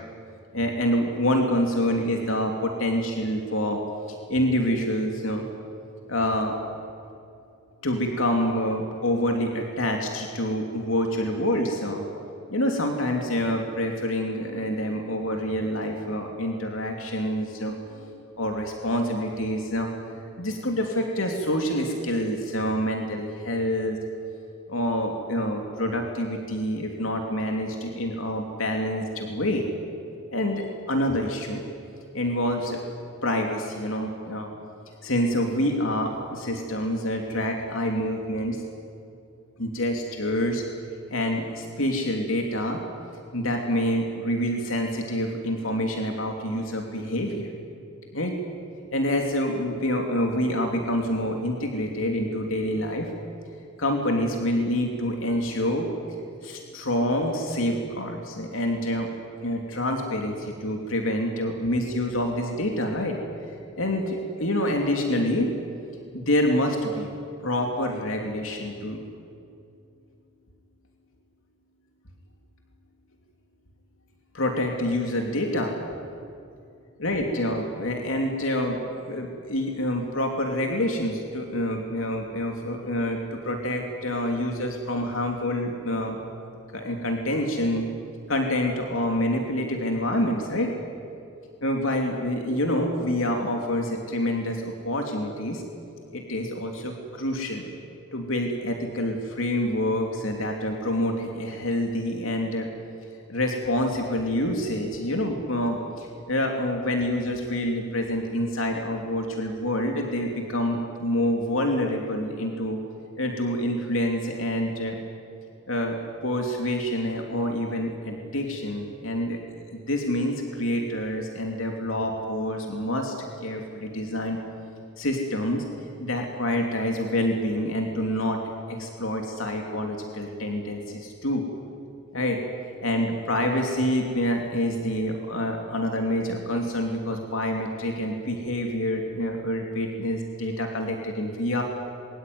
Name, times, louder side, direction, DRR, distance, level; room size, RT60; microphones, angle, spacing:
voice 1, 0.5-3.8 4.3-5.4 6.1-6.5 7.8-12.0 12.5-24.0 24.7-29.7 30.3-31.6 32.1-32.8 33.2-34.5 35.0-38.6 39.6-40.6 41.1-42.8 43.3-47.5 48.1-48.3 48.9-53.1 53.8-55.9 56.4-59.1 59.4-63.2 63.8-65.5 66.1-67.1 67.4-69.0 74.3-75.7 77.0-86.2 86.7-87.8 88.3-90.7 91.6-95.6 96.1-97.6 98.1-102.7 103.3-112.8 113.2-115.0 115.7-119.4 119.7-123.1 123.4-124.4 125.0-125.6 126.0-128.4 128.7-131.4 132.1-132.4 132.8-141.6, left 1 dB, 80° left, 2 dB, 2.9 m, -27 dB
27.0 x 23.0 x 9.5 m, 2.6 s
head